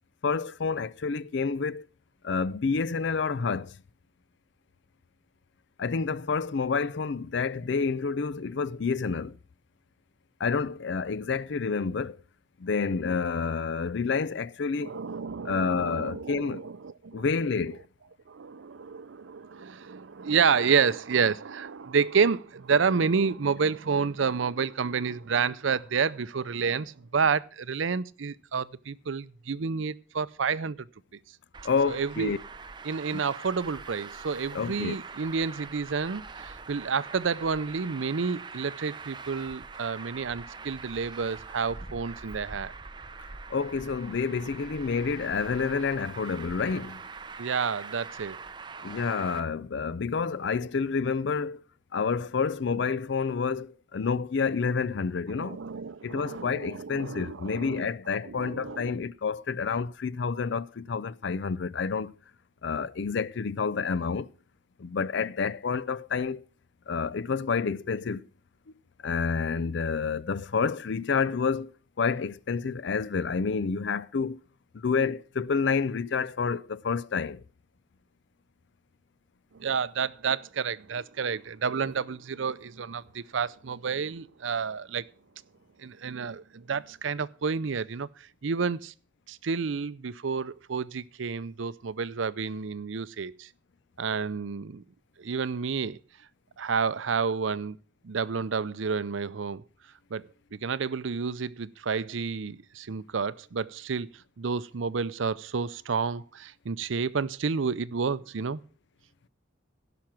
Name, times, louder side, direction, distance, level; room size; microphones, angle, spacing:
voice 1, 0.2-1.8 2.2-3.8 5.8-9.4 10.4-12.2 12.6-15.0 15.4-16.7 17.1-17.8 31.6-32.4 33.1-33.2 34.5-35.0 43.5-47.0 48.8-51.6 51.9-55.6 56.0-62.1 62.6-64.3 64.8-66.4 66.9-68.3 69.0-71.7 72.0-74.4 74.7-77.4, left 5 dB, 60° left, 0.4 m, -29 dB
voice 2, 14.8-17.2 18.3-30.8 31.9-32.3 32.8-42.7 47.4-48.4 55.4-57.9 58.2-58.9 79.5-85.0 85.8-88.1 88.4-88.9 89.3-93.5 94.0-94.8 95.2-96.0 96.6-97.8 98.0-99.6 100.1-100.2 100.5-104.1 104.4-108.6, right 5 dB, 75° right, 0.6 m, -30 dB
Traffic noise roadway noise, 31.5-49.4, right 4 dB, 25° right, 0.5 m, -43 dB
16.5 x 5.9 x 6.0 m
head